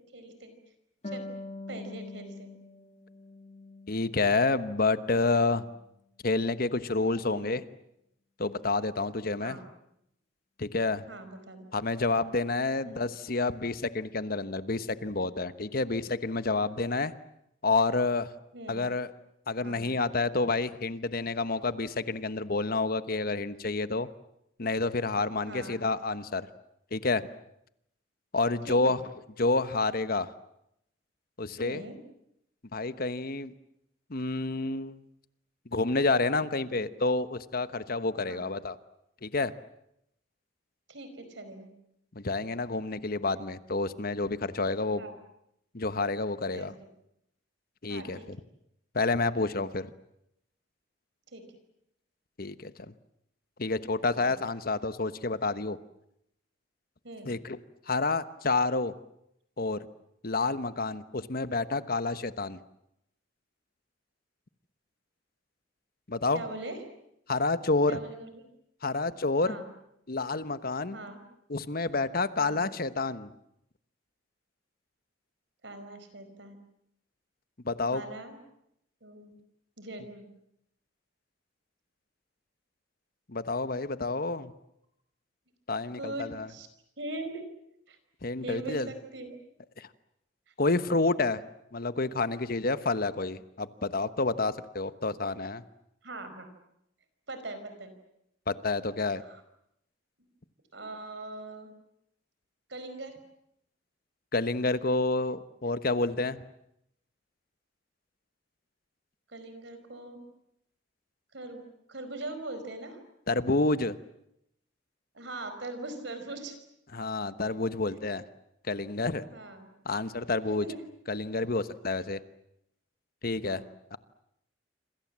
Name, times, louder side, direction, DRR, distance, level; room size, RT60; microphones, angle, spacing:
voice 1, 0.1-0.5 1.1-1.3 1.7-2.5 7.3-7.6 9.4-9.6 11.1-11.7 12.8-13.0 18.5-18.8 19.6-19.8 25.5-25.8 28.6-28.9 31.6-32.0 36.7-36.8 38.2-38.4 40.9-41.7 45.0-45.2 46.5-46.7 47.9-48.3 49.6-49.7 51.3-51.5 57.0-57.3 66.3-66.8 67.9-68.4 69.4-69.7 70.9-71.2 72.4-72.7 75.6-76.6 77.9-78.4 79.0-79.3 79.8-80.3 86.0-86.7 87.0-87.4 87.9-88.0 88.4-89.3 90.5-90.6 96.0-96.4 97.3-97.9 99.2-99.4 100.7-101.7 102.7-103.2 109.3-110.2 111.3-113.0 115.1-116.6 119.3-119.7 120.6-120.8 123.4-123.7, right 2 dB, 65° right, 9 dB, 4.8 m, -41 dB
Harp, 1.0-4.4 4.8-5.8, left 2 dB, 35° left, 1.7 m, -44 dB
voice 2, 3.9-5.6 6.2-7.6 8.4-9.6 10.6-11.0 11.7-17.1 17.6-18.3 18.7-19.1 19.5-24.1 24.6-26.5 26.9-27.2 28.3-29.0 29.4-30.3 31.4-31.8 32.7-33.5 34.1-35.0 35.7-38.7 39.2-39.5 42.1-45.0 45.7-46.7 47.8-48.2 48.9-49.9 52.4-52.7 53.6-55.8 57.2-57.6 57.9-58.9 59.6-59.9 60.2-62.6 66.1-66.4 67.3-68.0 68.8-69.6 70.1-71.0 71.5-73.3 77.6-78.0 83.3-84.5 85.7-86.5 88.2-88.9 89.8-89.9 90.6-91.4 91.7-95.6 98.5-99.2 104.3-106.4 113.3-114.0 116.9-118.2 118.7-119.2 119.8-120.7 121.1-122.2 123.2-123.6 123.9-124.0, left 3 dB, 50° left, 13 dB, 1.2 m, -29 dB
27.0 x 26.5 x 7.5 m, 0.79 s
head